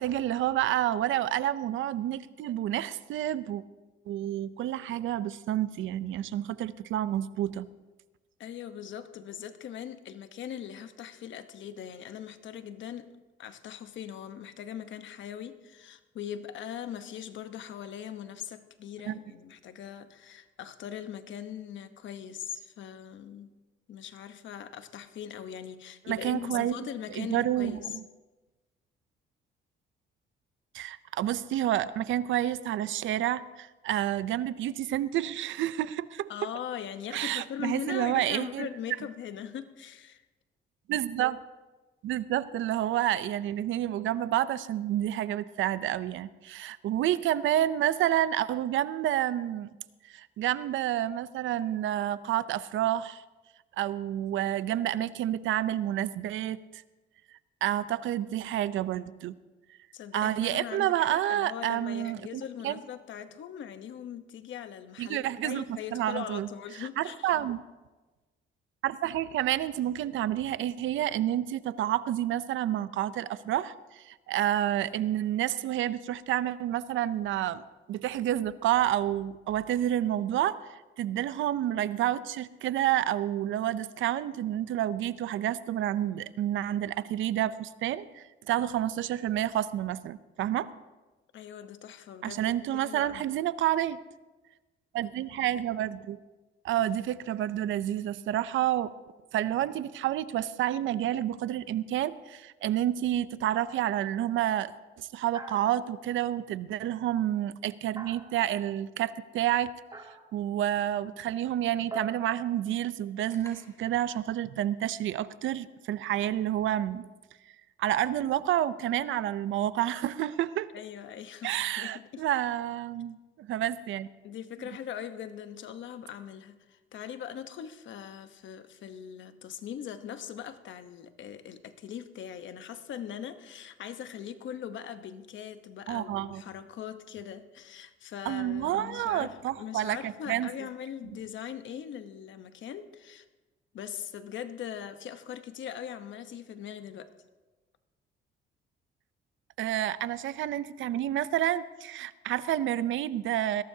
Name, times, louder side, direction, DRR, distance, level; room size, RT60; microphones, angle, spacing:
voice 1, 0.0-3.6 4.1-7.7 19.1-19.2 26.1-26.8 27.1-27.8 30.7-36.3 37.1-38.7 40.9-41.4 42.0-49.7 50.1-53.2 53.8-56.6 57.6-59.4 60.1-62.8 65.0-66.5 67.0-67.6 68.8-77.6 77.9-80.6 81.0-90.7 92.2-94.0 94.9-96.2 96.6-98.9 99.3-104.7 105.0-109.7 110.3-117.1 117.8-120.7 121.4-124.1 135.9-136.4 138.3-140.5 149.6-153.6, right 12 dB, 80° right, 16 dB, 0.6 m, -29 dB
voice 2, 8.4-13.1 13.4-23.5 23.9-28.0 36.3-40.2 59.9-67.3 91.3-93.2 120.7-122.2 124.2-143.2 143.7-147.1, left 9 dB, 70° left, 10 dB, 1.0 m, -41 dB
sound 1, 103.5-104.0 105.3-106.3 108.0-108.7 109.9-110.5 111.9-113.2, right 3 dB, 20° right, 1.5 m, -44 dB
sound 2, 113.2-114.0, left 1 dB, 15° left, 3.4 m, -54 dB
21.0 x 17.0 x 2.8 m, 1.2 s
cardioid pair, 90°, 20 cm